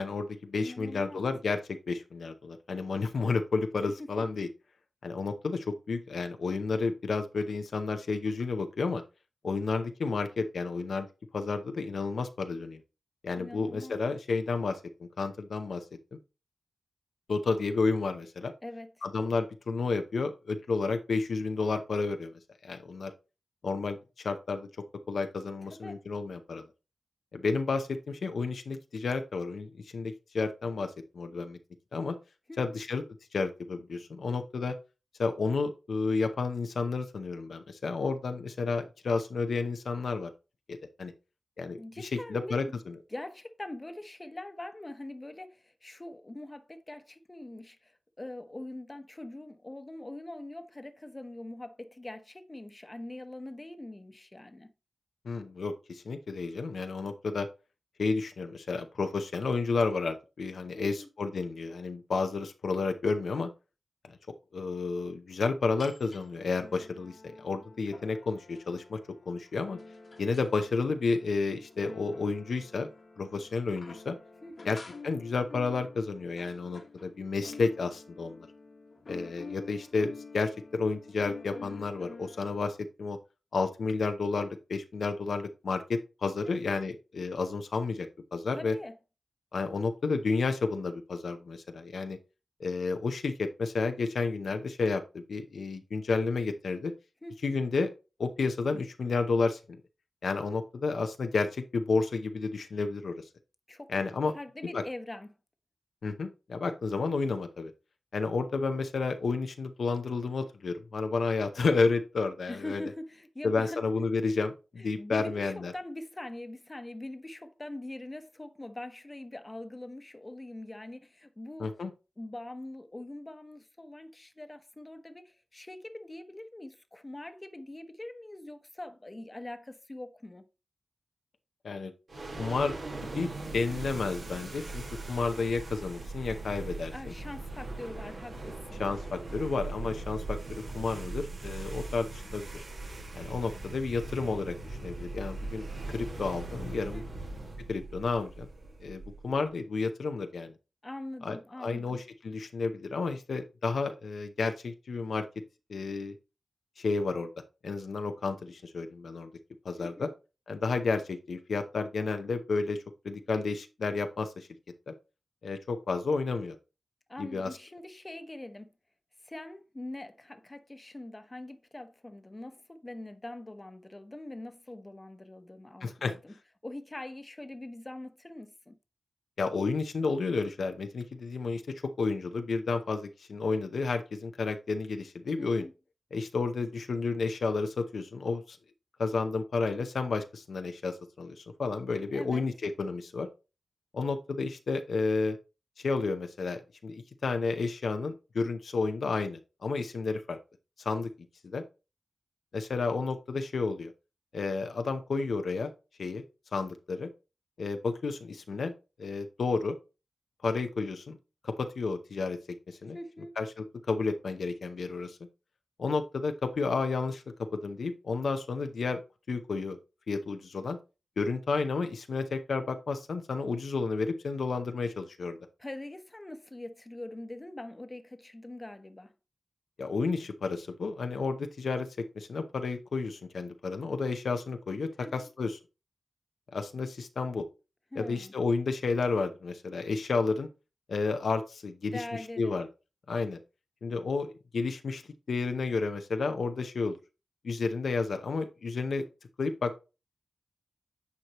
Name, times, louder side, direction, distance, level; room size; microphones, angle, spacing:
voice 1, 0.0-4.5 5.0-9.0 9.4-11.1 11.3-12.8 13.2-15.8 16.1-16.2 17.3-18.5 19.0-22.3 22.6-23.1 23.6-24.7 25.1-26.6 27.3-31.6 31.9-32.2 32.6-33.0 33.3-34.7 35.2-40.3 40.7-41.1 41.6-43.0 55.2-57.5 58.0-63.5 64.1-64.2 64.5-69.0 69.3-69.8 70.2-72.9 73.2-74.2 74.6-74.8 75.0-78.5 79.1-83.2 83.5-88.7 89.5-92.2 92.6-96.9 97.4-97.9 98.2-99.6 100.2-103.2 103.9-104.3 104.7-104.8 106.0-107.7 108.1-112.8 113.4-115.7 121.6-121.9 131.6-131.9 132.4-132.8 133.1-134.8 135.1-137.1 138.8-142.6 143.1-144.5 144.8-147.0 147.7-148.5 148.8-150.5 151.2-155.2 155.7-156.1 156.8-157.3 157.6-159.3 159.6-160.1 160.5-164.5 164.9-165.0 165.4-166.6 167.2-167.5 175.8-176.1 179.4-181.6 182.0-185.6 186.1-188.6 189.0-193.3 193.9-195.4 195.8-200.4 200.8-201.1 201.4-201.6 202.5-203.9 204.3-205.7 206.0-206.2 206.5-207.1 207.6-208.7 209.0-209.8 210.4-211.2 211.4-213.0 213.4-213.5 213.9-215.2 215.8-217.2 217.5-219.0 219.3-219.8 220.1-220.8 221.2-225.4 229.8-235.6 236.5-237.4 238.0-240.5 240.9-242.0 242.4-242.7 243.1-243.4 243.8-245.0 245.3-247.0 247.4-249.0 249.4-249.8, left 4 dB, 85° left, 0.7 m, -31 dB
voice 2, 0.6-1.2 3.8-4.1 13.3-13.9 18.6-18.9 25.7-26.0 32.5-32.8 41.8-42.7 43.1-54.7 60.7-61.1 74.4-74.8 86.4-86.8 88.5-89.0 97.2-97.5 103.7-103.9 104.3-105.3 112.5-113.8 114.8-121.7 122.2-130.4 136.9-138.8 146.9-147.2 150.8-152.0 159.8-160.1 167.1-168.7 169.2-176.3 176.6-178.8 185.4-185.7 192.1-192.4 212.8-213.3 225.6-229.1 235.0-235.3 237.9-238.3 241.9-242.6, left 1 dB, 25° left, 1.0 m, -43 dB
sound 1, 65.8-66.2 66.6-82.6, left 4 dB, 55° left, 1.3 m, -48 dB
Psycho Transition, 132.1-149.5, right 2 dB, 75° right, 1.9 m, -40 dB
9.5 x 4.6 x 3.0 m
wide cardioid pair, 70°, 0 cm